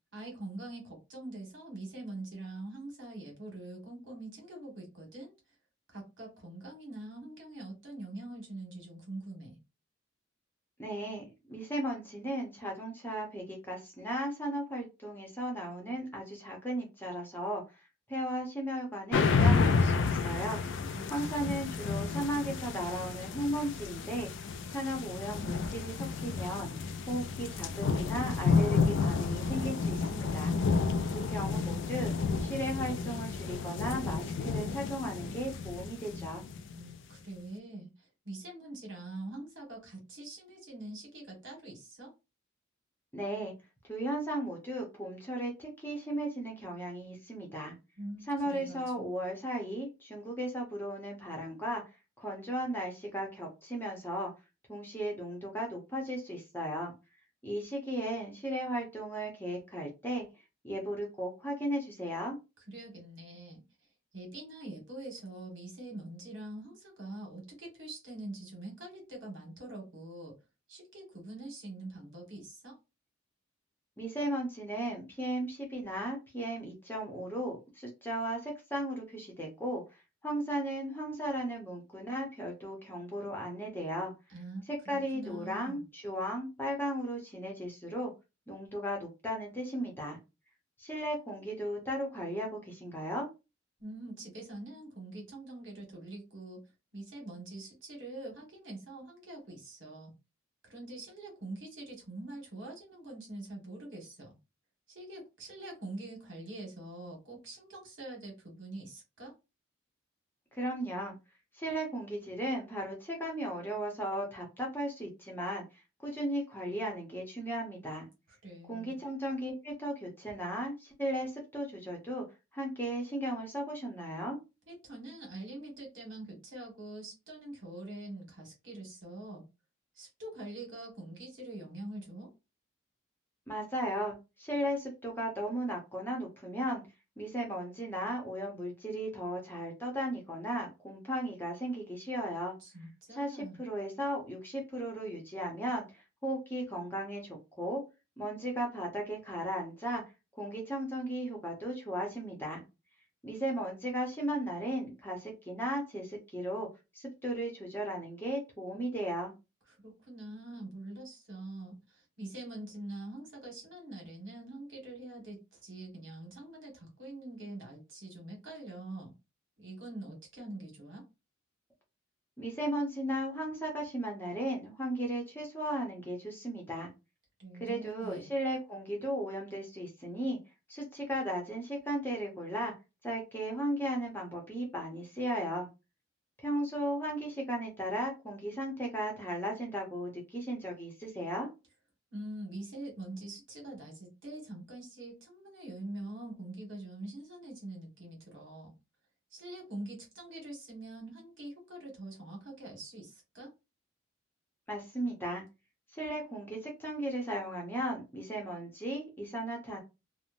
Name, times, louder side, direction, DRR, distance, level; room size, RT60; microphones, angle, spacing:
voice 1, 0.1-5.3 5.9-9.6 20.9-21.0 36.8-42.1 48.0-49.2 62.7-63.6 64.1-70.3 70.7-72.8 84.3-85.8 93.8-96.6 96.9-100.1 100.7-104.4 104.9-109.3 118.3-119.0 124.7-129.4 129.9-132.3 142.6-143.6 159.7-169.1 169.6-171.0 177.4-178.3 192.1-198.7 199.3-203.5, right 2 dB, 70° right, 0 dB, 1.5 m, -44 dB
voice 2, 10.8-17.6 18.1-20.6 21.1-24.3 24.7-26.7 27.1-30.5 31.1-32.1 32.4-36.4 43.1-43.5 43.9-47.7 48.3-51.8 52.2-54.3 54.7-56.9 57.4-60.3 60.6-62.4 74.0-79.8 80.2-84.1 84.7-88.1 88.5-90.2 90.8-93.3 110.5-111.1 111.5-115.6 116.0-118.1 118.7-122.2 122.5-124.4 133.5-136.8 137.2-142.5 143.2-147.8 148.2-150.0 150.4-152.6 153.2-156.7 156.9-159.3 172.4-176.9 177.6-180.4 180.7-182.7 183.0-185.7 186.4-191.5 204.7-205.4 205.9-209.8, right 1 dB, 10° left, 0 dB, 0.7 m, -36 dB
sound 1, 19.1-36.9, left 4 dB, 65° left, 0.3 m, -31 dB
3.0 x 2.0 x 2.5 m, 0.26 s
head